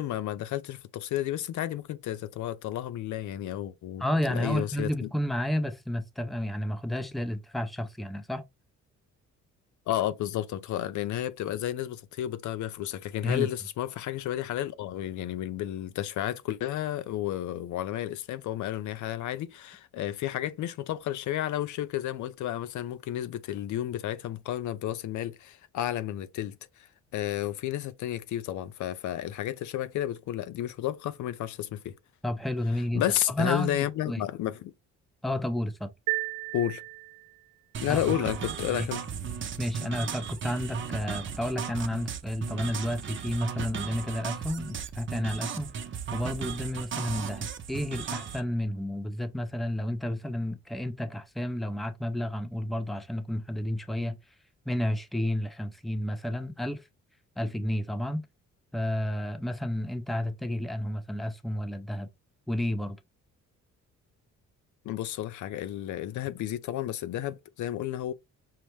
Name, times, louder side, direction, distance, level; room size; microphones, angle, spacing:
voice 1, 0.0-5.1 9.9-32.0 32.9-34.7 36.5-36.8 37.8-39.0 64.8-68.1, left 12 dB, 75° left, 0.5 m, -32 dB
voice 2, 4.0-8.4 13.2-13.5 32.2-34.2 35.2-35.9 37.9-38.0 38.7-38.9 39.6-45.7 46.1-54.2 54.7-56.8 57.4-58.2 58.7-62.1 62.5-63.0, left 1 dB, ahead, 0.6 m, -31 dB
sound 1, 36.1-37.5, right 20 dB, 85° right, 0.5 m, -34 dB
sound 2, 37.7-48.4, right 7 dB, 40° right, 0.7 m, -36 dB
5.6 x 2.0 x 3.1 m
cardioid pair, 90°, 30 cm